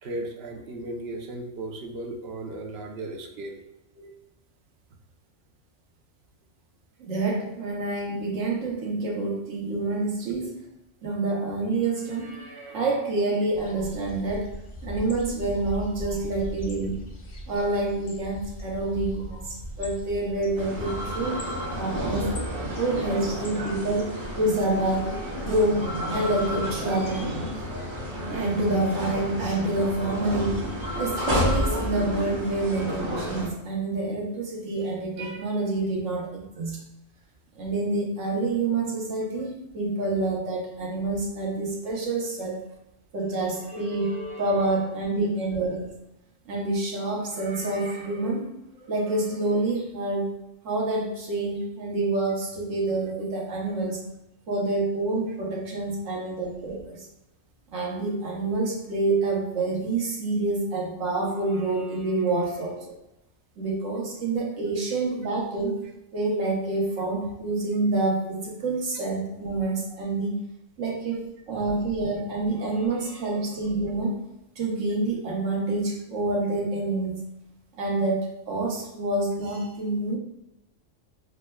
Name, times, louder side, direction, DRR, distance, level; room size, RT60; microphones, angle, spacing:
voice 1, 0.0-3.6 23.1-23.2 62.3-62.4, right 2 dB, 65° right, 2 dB, 0.7 m, -36 dB
voice 2, 7.0-10.6 11.0-14.5 14.8-17.0 17.5-21.4 21.8-22.3 22.8-24.1 24.4-25.8 26.1-27.4 28.3-30.6 30.9-36.8 37.5-42.6 43.1-45.9 46.5-50.3 50.6-54.1 54.5-57.1 57.7-62.9 63.6-65.8 66.1-70.3 70.8-74.1 74.6-77.3 77.7-80.2, right 2 dB, 80° right, -2 dB, 1.3 m, -27 dB
sound 1, 13.5-29.2, equal, 35° left, 0.5 m, -41 dB
sound 2, 20.6-33.5, equal, 30° right, 0.5 m, -30 dB
6.3 x 2.2 x 2.2 m, 0.90 s
omnidirectional pair, 1.3 m